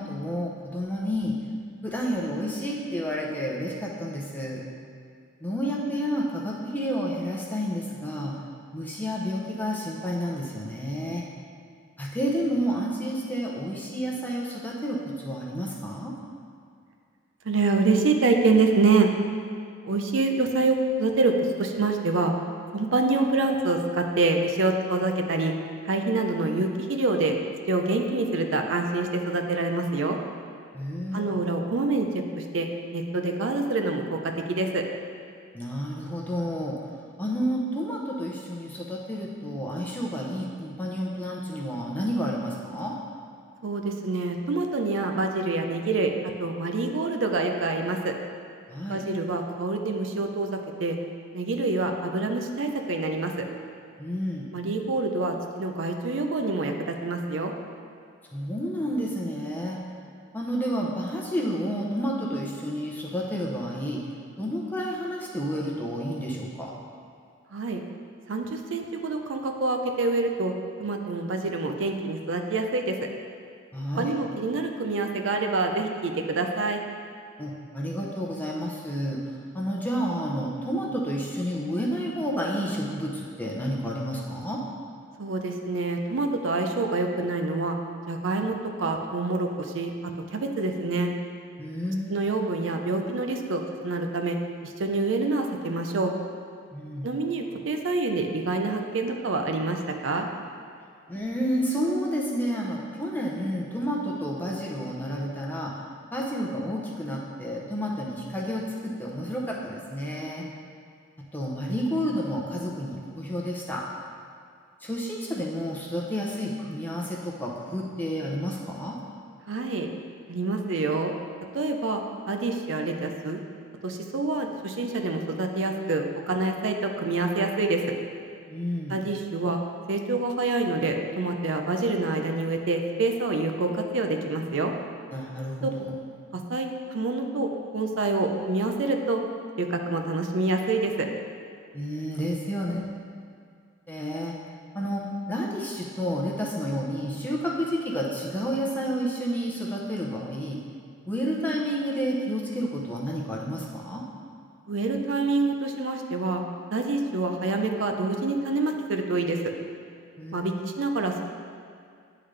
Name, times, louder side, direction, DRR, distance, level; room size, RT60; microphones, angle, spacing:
voice 1, 0.0-1.3 1.8-4.6 5.4-8.3 8.7-11.2 12.0-16.1 30.7-31.3 35.5-36.8 37.2-42.9 48.7-49.0 54.0-54.5 58.3-59.8 60.3-64.0 64.4-66.7 73.7-74.1 77.4-79.2 79.5-84.6 91.6-92.1 96.7-97.1 101.1-105.7 106.1-110.4 111.3-113.8 114.8-118.9 128.5-129.0 135.1-135.9 141.7-142.9 143.9-144.3 144.7-145.0 145.3-150.6 151.1-154.0 160.2-160.6, equal, 10° left, -3 dB, 0.7 m, -30 dB
voice 2, 17.5-19.1 19.8-22.3 22.7-25.5 25.9-27.3 27.7-30.2 31.1-32.1 32.4-32.7 32.9-34.9 43.6-46.1 46.4-48.1 48.9-51.0 51.3-53.4 54.5-57.5 67.5-67.8 68.3-70.5 70.8-73.0 74.0-76.8 85.2-87.8 88.1-89.9 90.3-91.1 92.1-94.4 94.6-96.1 97.0-100.3 119.5-119.9 120.3-121.1 121.5-122.0 122.3-123.4 123.8-127.8 128.9-129.6 129.9-134.7 135.6-135.7 136.5-139.2 139.6-141.1 154.7-156.4 156.7-159.4 160.3-161.2, right 3 dB, 75° right, 4 dB, 0.5 m, -26 dB
9.6 x 3.8 x 3.2 m, 2.2 s
head